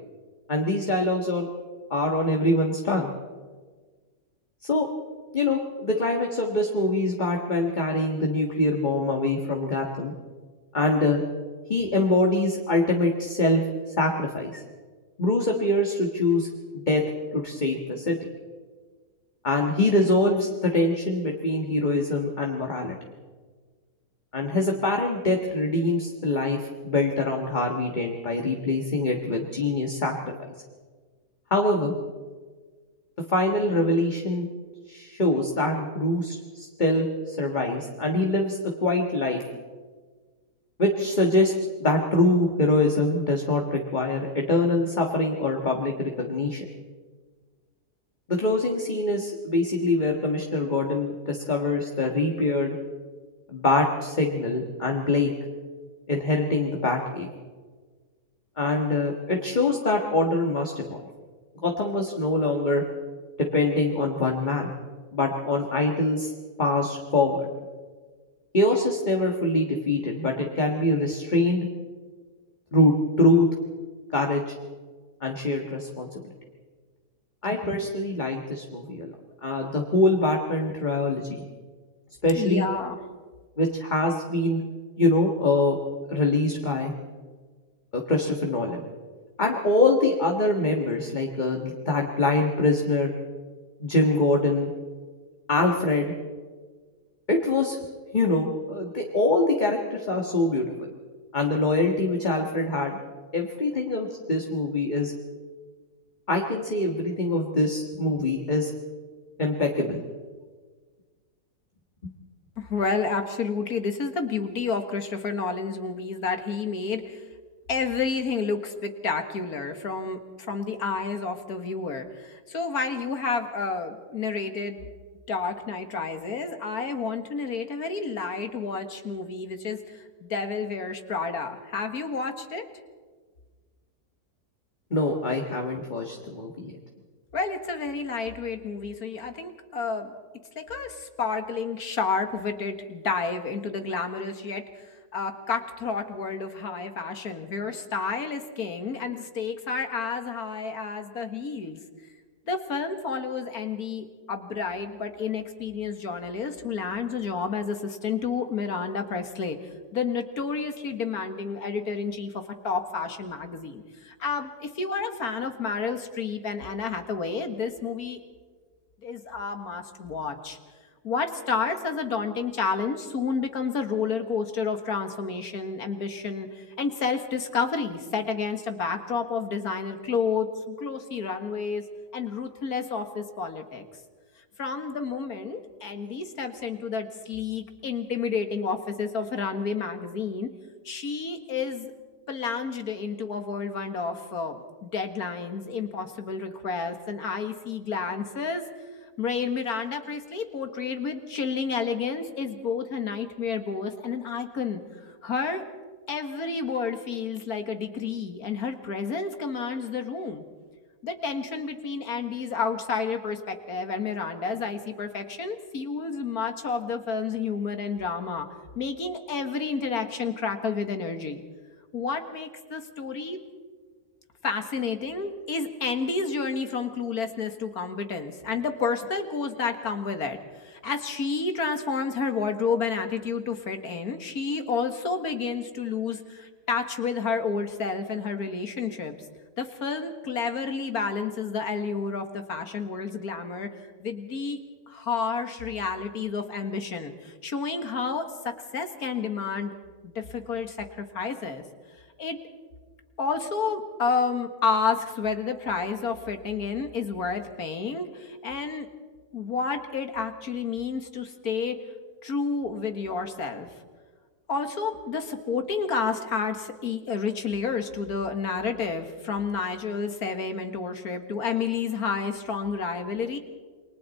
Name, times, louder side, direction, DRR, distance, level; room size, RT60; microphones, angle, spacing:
voice 1, 0.5-1.5 1.9-3.1 4.6-4.9 5.3-10.1 10.7-11.2 11.7-13.6 14.0-14.6 15.2-16.5 16.7-17.0 17.3-18.2 19.4-22.9 24.3-30.1 31.5-31.9 33.3-34.5 34.9-39.4 40.8-41.5 41.8-46.6 48.3-52.7 53.5-55.3 56.1-57.3 58.6-61.0 61.6-62.8 63.4-64.7 65.1-66.3 66.6-67.4 68.5-71.7 72.7-73.5 74.1-74.5 75.2-76.1 77.4-79.1 79.4-81.4 82.2-82.6 83.6-84.6 85.0-85.8 86.1-86.9 87.9-88.8 89.4-93.1 93.8-94.7 95.5-96.1 97.3-97.8 98.1-100.9 101.3-103.0 103.3-105.1 106.3-108.7 109.4-110.0 134.9-136.8, left 2 dB, 30° left, 1 dB, 1.7 m, -24 dB
voice 2, 82.4-83.0 112.6-117.2 117.7-120.2 120.5-124.9 125.3-132.6 137.3-140.1 140.6-151.8 152.5-159.6 159.9-162.3 162.6-168.2 169.0-170.6 171.0-181.8 182.1-183.9 184.6-190.5 190.9-191.9 192.3-198.6 199.2-205.6 206.1-210.4 211.0-218.5 218.8-221.4 221.9-223.4 224.4-239.2 239.6-243.7 244.0-244.6 244.9-249.7 250.0-251.6 252.2-252.4 253.2-258.9 259.3-261.7 262.2-263.7 264.5-273.4, left 5 dB, 65° left, 7 dB, 2.1 m, -30 dB
28.5 x 23.5 x 4.2 m, 1.5 s
omnidirectional pair, 1.7 m